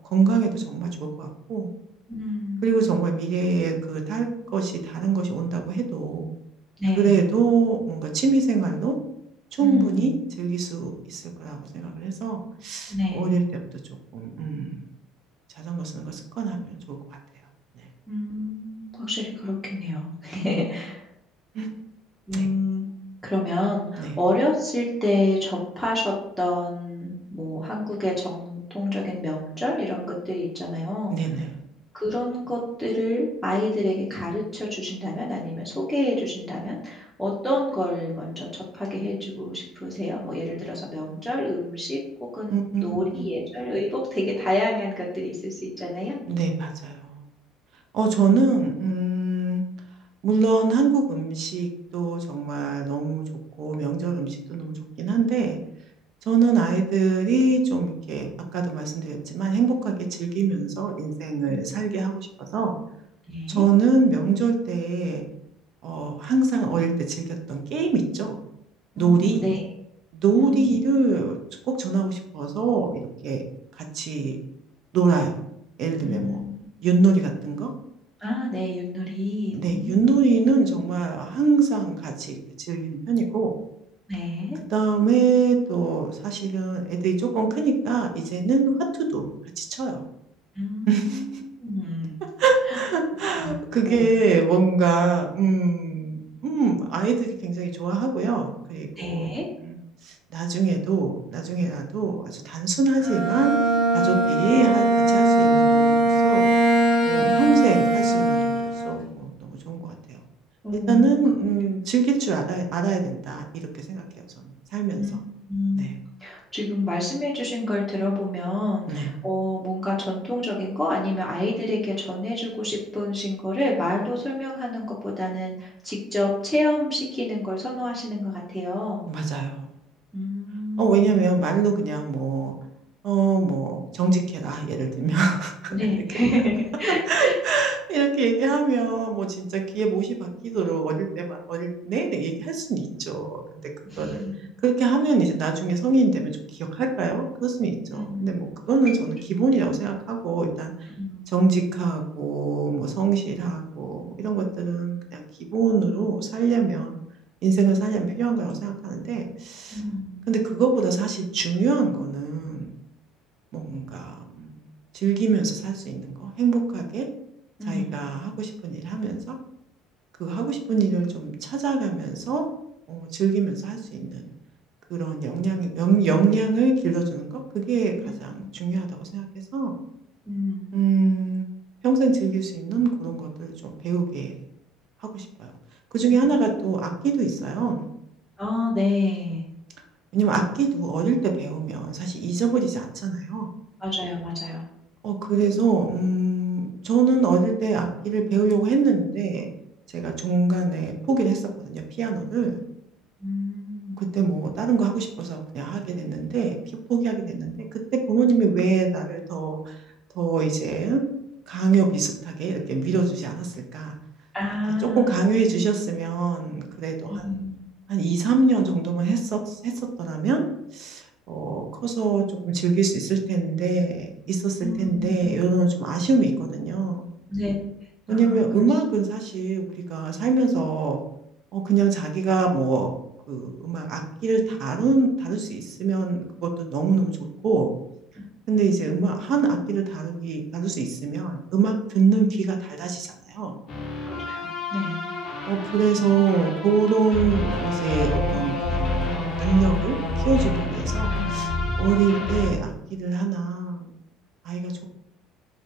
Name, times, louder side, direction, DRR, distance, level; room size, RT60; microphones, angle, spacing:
voice 1, 0.1-1.7 2.6-6.3 7.0-9.0 9.6-13.4 14.1-14.8 15.6-17.0 21.5-21.7 22.3-22.5 24.0-24.1 31.1-31.5 42.5-43.3 46.3-47.2 47.9-49.6 50.2-53.2 53.6-55.6 56.3-62.3 62.5-62.8 63.5-65.2 65.8-68.4 69.0-69.5 70.1-71.4 71.8-72.9 73.2-73.4 73.8-74.4 74.9-75.3 75.8-76.4 76.8-77.7 79.5-82.4 82.7-83.5 84.7-88.7 89.0-89.3 89.6-90.0 90.9-91.2 92.4-99.3 99.6-99.8 100.0-103.6 103.9-106.5 107.0-108.6 108.8-110.2 110.9-114.0 114.4-115.0 115.7-116.0 118.9-119.1 129.1-129.6 130.8-132.5 133.0-135.7 137.1-143.6 144.0-144.2 144.6-146.3 146.7-150.7 151.3-155.3 155.5-157.0 157.4-159.8 160.3-162.7 163.5-164.7 164.9-167.1 167.7-169.4 170.2-172.5 172.9-174.2 174.9-177.9 178.2-178.3 178.6-179.3 179.5-179.7 180.7-181.5 181.8-184.3 185.1-185.5 185.9-187.8 190.1-193.5 195.0-199.5 199.9-202.6 204.0-206.6 206.9-207.5 207.9-209.7 210.1-211.0 211.5-213.9 215.0-217.2 217.9-219.7 220.0-220.5 220.7-227.0 228.1-231.0 231.5-232.9 233.3-237.1 237.4-237.7 238.5-243.5 245.4-250.0 250.2-251.5 251.8-253.9 254.4-254.9, right 4 dB, 50° right, 4 dB, 0.4 m, -24 dB
voice 2, 2.1-2.6 6.8-7.2 9.6-10.1 12.9-13.3 18.1-21.1 22.3-22.8 23.2-31.2 31.9-46.2 61.5-61.7 63.3-63.6 69.0-69.7 70.3-70.8 76.0-76.7 78.2-80.1 84.1-84.6 90.5-92.2 92.7-92.8 93.4-93.5 93.9-94.0 99.0-99.5 107.0-107.4 110.6-111.1 115.0-115.1 115.5-129.1 130.1-131.1 135.7-137.4 143.9-144.3 147.9-148.3 150.9-151.3 159.7-160.2 167.6-168.0 178.0-178.5 180.3-180.8 186.1-186.3 188.4-189.4 193.8-194.6 203.2-204.0 214.3-215.1 217.1-217.6 224.6-225.4 227.3-227.5 228.1-228.7 244.1-245.0, left 1 dB, ahead, -6 dB, 0.6 m, -28 dB
Bowed string instrument, 103.0-109.1, right 2 dB, 70° right, 0.9 m, -20 dB
sound 1, 243.7-252.5, left 2 dB, 50° left, 0.6 m, -28 dB
2.5 x 2.1 x 2.7 m, 0.76 s
figure-of-eight pair, 60°, 0 cm